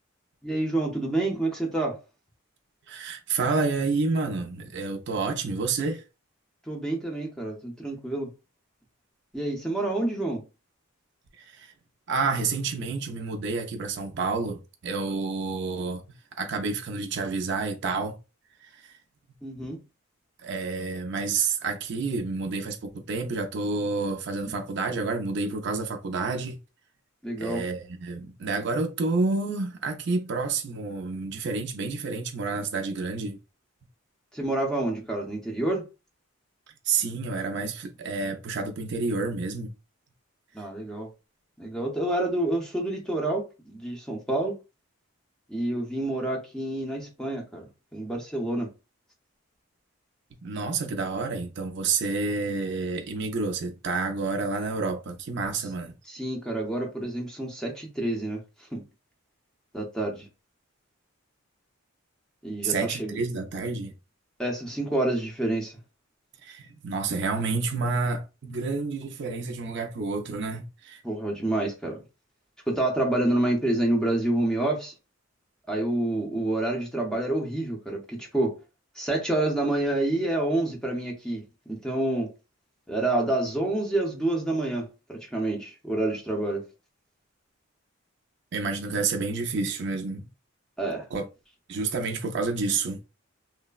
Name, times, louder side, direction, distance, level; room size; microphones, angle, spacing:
voice 1, 0.4-2.0 6.7-8.3 9.3-10.4 19.4-19.8 27.2-27.6 34.3-35.8 40.5-41.1 41.6-44.5 45.5-48.7 56.1-58.4 58.7-58.8 59.7-60.3 62.4-63.2 64.4-65.8 71.0-72.0 72.7-74.9 75.7-78.6 79.0-82.3 82.9-86.7 90.8-91.1, right 1 dB, 5° left, 0.5 m, -28 dB
voice 2, 2.9-6.0 11.4-11.7 12.1-16.0 16.4-18.2 18.6-19.0 20.4-26.6 27.4-33.4 36.9-39.7 50.4-55.9 62.6-63.9 66.4-71.0 88.5-90.3 91.1-91.3 91.7-93.0, right 4 dB, 55° right, 0.4 m, -29 dB
3.2 x 2.0 x 2.3 m
head